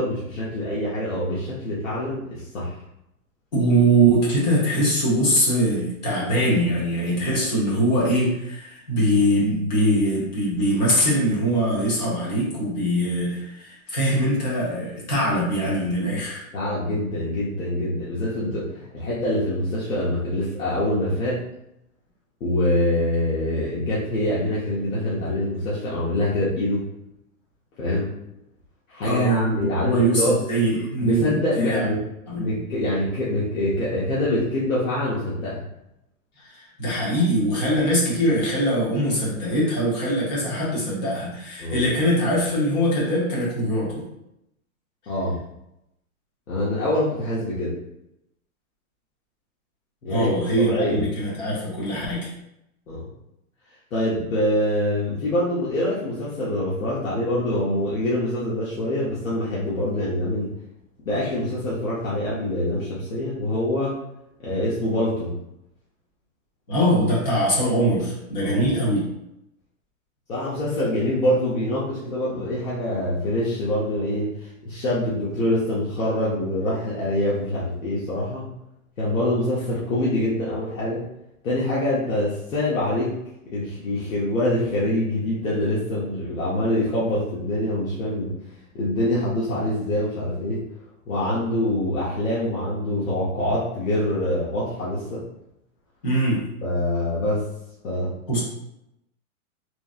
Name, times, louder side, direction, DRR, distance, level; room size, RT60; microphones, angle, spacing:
voice 1, 0.0-2.8 16.5-21.4 22.4-26.9 27.8-28.1 28.9-30.3 31.0-32.0 32.4-35.6 41.6-41.8 45.1-45.4 46.5-47.7 50.0-50.3 50.6-51.0 52.9-53.0 53.9-60.5 61.0-63.9 64.4-65.3 68.4-68.7 70.3-78.5 79.0-81.0 81.4-83.1 83.4-88.3 88.7-90.6 91.1-95.2 96.6-97.5 97.8-98.1, left 1 dB, 65° left, -8 dB, 1.0 m, -25 dB
voice 2, 3.5-16.5 29.0-31.9 32.3-32.5 36.4-44.0 50.1-52.3 66.7-69.0 96.0-96.4 98.3-98.4, right 1 dB, 30° left, -6 dB, 1.0 m, -22 dB
3.0 x 2.6 x 2.4 m, 0.84 s
hypercardioid pair, 175°, 43 cm